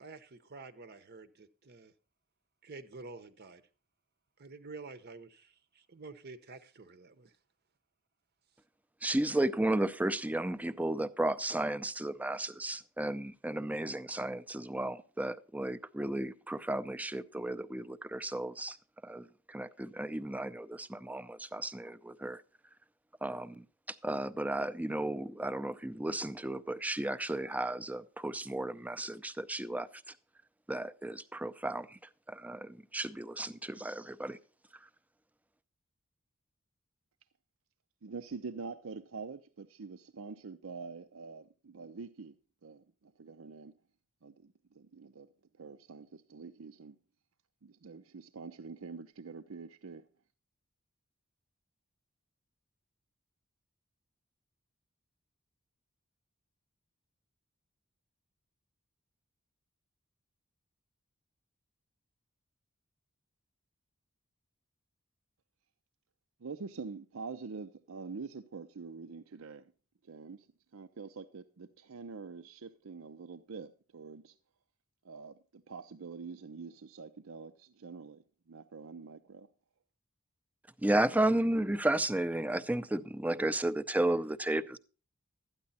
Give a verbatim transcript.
I actually cried when I heard that uh, Jane Goodall had died. I didn't realize I was emotionally attached to her that way. She's like one of the first young people that brought science to the masses, and, and amazing science as well, that like really profoundly shaped the way that we look at ourselves uh, connected. Uh, even though I know this, my mom was fascinated with her. Um, uh, but, uh, you know, I don't know if you've listened to it, but she actually has a postmortem message that she left that is profound uh, and should be listened to by everybody. You know, she did not go to college, but she was sponsored by uh, by Leakey, the, I forget her name, uh, the, the, you know, the, the pair of scientists, the Leakeys, and they, she was sponsored in Cambridge to get her PhD. Those are some positive uh, news reports you were reading today, James. It kind of feels like the, the tenor is shifting a little bit towards uh, the possibilities and use of psychedelics generally, macro and micro. Yeah, I found them to be fascinating. I think that, like I said, the tail of the tape is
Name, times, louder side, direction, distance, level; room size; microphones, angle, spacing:
voice 1, 0.0-1.9 2.6-3.6 4.4-7.3, right 3 dB, 50° right, 0.8 m, -49 dB
voice 2, 9.0-18.8 19.0-22.4 23.2-29.9 30.7-32.0 32.3-34.4 80.8-84.8, right 1 dB, 5° right, 0.5 m, -33 dB
voice 3, 38.0-42.3 42.6-43.7 44.2-45.3 45.6-47.0 47.6-50.0 66.4-69.6 70.1-70.5 70.7-74.3 75.0-79.5, right 4 dB, 75° right, 0.6 m, -45 dB
13.0 x 9.7 x 4.1 m
head